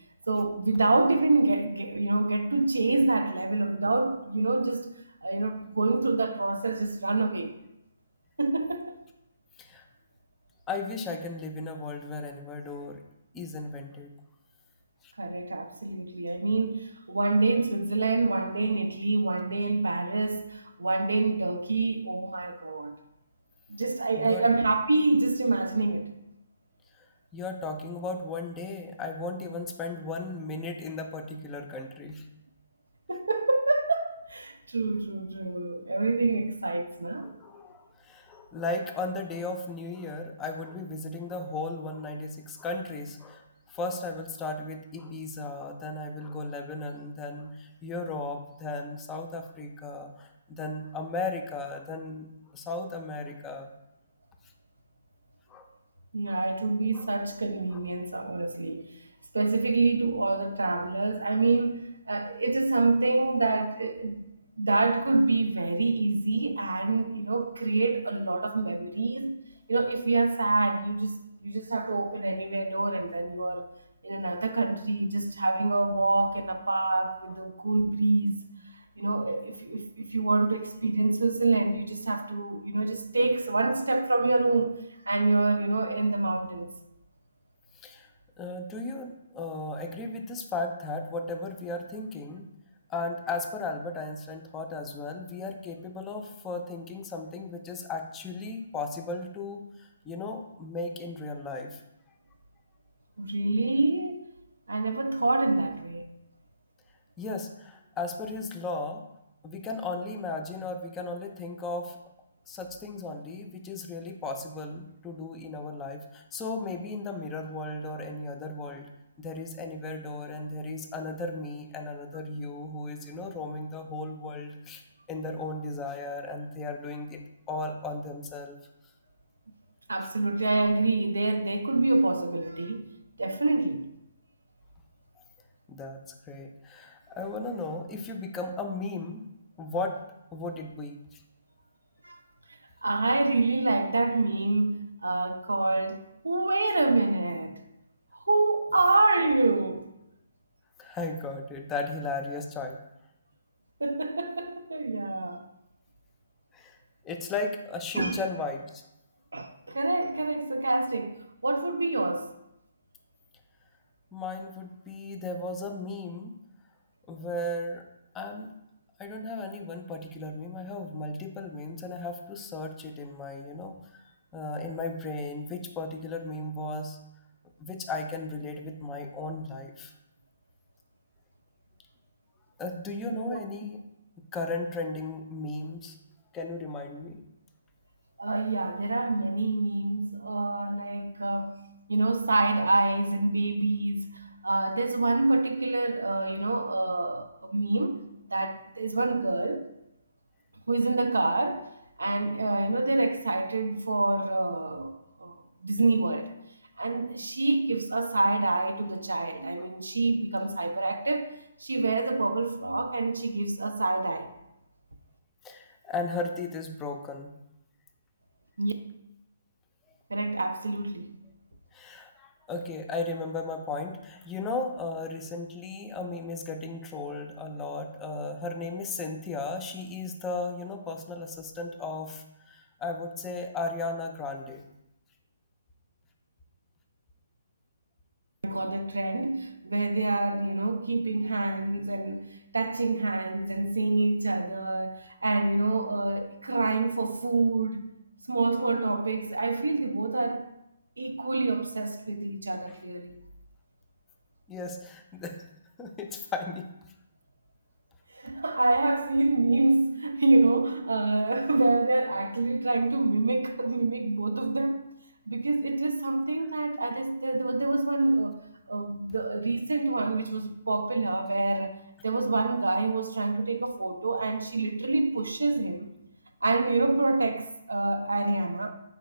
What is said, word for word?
So without even get, get you know get to chase that level, or without you know just uh, you know going through that process, just run away. I wish I can live in a world where anywhere door is invented. Correct, absolutely. I mean, one day in Switzerland, one day in Italy, one day in Paris, one day in Turkey. Oh my God! Just I, I I'm You're happy just imagining it. you're talking about one day. I won't even spend one minute in the particular country. True, true, true. Everything excites now. Like on the day of New Year, I would be visiting the whole one hundred ninety-six countries. First, I will start with Ibiza, then I will go Lebanon, then Europe, then South Africa, then America, then South America. Yeah, it would be such convenience, honestly, specifically to all the travelers. I mean, uh, it is something that uh, that could be very easy and you know create a lot of memories. You know, if we are sad, you just you just have to open anywhere door, and then you are in another country, just having a walk in a park with a cool breeze. You know, if, if, if you want to experience Switzerland, you just have to you know just take one step from your room and you're you know in the mountains. Uh, do you uh, agree with this fact that whatever we are thinking, and as per Albert Einstein thought as well, we are capable of uh, thinking something which is actually possible to, you know, make in real life? Really, I never thought in that way. Yes, as per his law, we can only imagine or we can only think of such things only which is really possible to do in our life. So maybe in the mirror world or any other world, there is anywhere door and there is another me and another you who is, you know, roaming the whole world in their own desire and they are doing it all on themselves. Absolutely, I agree. There there could be a possibility, definitely. That's great. I wanna know if you become a meme, what would it be? I really like that meme uh, called "Wait a minute, who are you?" I got it. That hilarious child. Yeah, It's like a Shinchan vibes. correct, correct, sarcastic. What would be yours? Mine would be there was a meme where I'm I don't have any one particular meme. I have multiple memes and I have to search it in my you know uh, in my brain which particular meme was which I can relate with my own life. Uh, do you know any current trending memes? Can you remind me? Uh, yeah, there are many memes, uh, like uh, you know, side eyes and babies. Uh, there's one particular uh, you know uh, meme that there's one girl who is in the car, and uh, you know they're excited for uh, uh, Disney World, and she gives a side eye to the child. I mean, she becomes hyperactive. She wears a purple frock and she gives a side eye. And her teeth is broken. Yeah, correct, absolutely. Okay, I remember my point. You know, uh, recently a meme is getting trolled a lot. Uh, her name is Cynthia. She is the, you know, personal assistant of, I would say, Ariana Grande. Got the trend where they are you know keeping hands and touching hands and seeing each other and you know uh, crying for food, small small topics. I feel they both are equally obsessed with each other clearly. Yes, it's funny. I have seen memes, you know, uh, where they're actually trying to mimic mimic both of them, because it is something that I just, there, there was one uh, uh, the recent one which was popular where there was one guy who was trying to take a photo and she literally pushes him and you know protects uh, Ariana.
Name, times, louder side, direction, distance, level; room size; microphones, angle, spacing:
voice 1, 0.3-4.9 5.2-7.5 8.4-9.0 15.2-23.0 23.7-26.1 33.1-37.3 56.1-58.9 59.3-64.3 64.6-69.4 69.7-73.7 74.0-78.5 79.0-86.7 103.2-104.2 104.7-106.1 129.9-132.9 133.2-133.9 142.0-142.2 142.8-147.6 148.3-149.9 153.8-155.5 157.9-158.2 159.3-162.3 183.2-183.4 188.2-198.0 198.3-199.7 200.7-201.7 202.0-205.4 205.6-206.3 206.8-214.3 218.6-218.7 220.1-221.2 238.4-247.9 248.3-250.4 251.0-253.2 258.1-264.8 265.3-275.9 276.4-278.7, right 2 dB, 90° right, 0.3 m, -27 dB
voice 2, 10.7-13.0 13.3-14.2 15.0-15.1 24.2-24.4 27.0-27.1 27.3-32.2 37.2-52.3 52.5-53.7 55.5-55.7 56.3-56.4 56.9-57.1 57.7-57.8 87.8-88.1 88.4-92.5 92.9-101.8 107.2-109.0 109.4-112.0 112.5-124.8 125.1-128.6 135.7-136.0 136.3-139.3 139.6-140.0 140.3-141.2 150.8-152.8 156.5-156.8 157.0-158.8 164.1-166.3 167.1-167.9 168.1-168.5 169.0-174.0 174.3-177.0 177.6-179.9 182.6-183.8 184.2-185.9 186.3-187.2 215.4-217.3 221.7-234.6 254.5-255.4 255.8-256.7, left 2 dB, 15° left, 0.4 m, -35 dB
3.8 x 2.8 x 4.2 m
hypercardioid pair, 145°, 0 cm